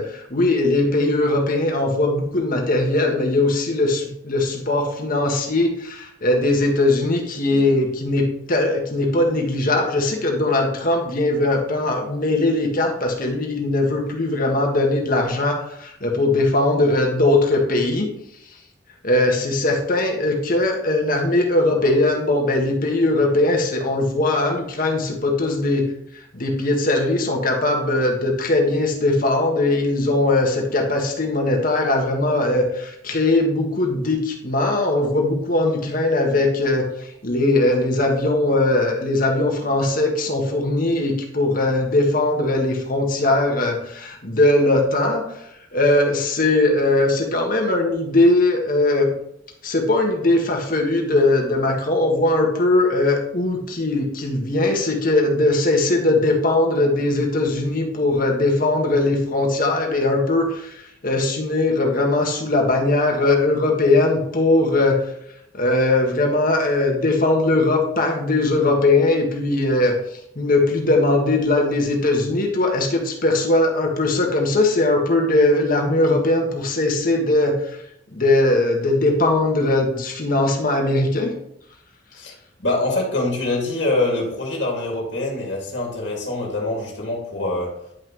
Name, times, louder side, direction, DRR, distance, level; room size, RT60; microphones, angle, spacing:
voice 1, 0.0-18.1 19.0-25.9 26.1-45.2 45.7-49.1 49.6-65.0 65.5-77.8 78.1-81.3, left 2 dB, 50° left, 2 dB, 1.7 m, -20 dB
voice 2, 82.6-87.8, left 2 dB, 70° left, -1 dB, 2.2 m, -24 dB
10.5 x 5.8 x 3.1 m, 0.76 s
head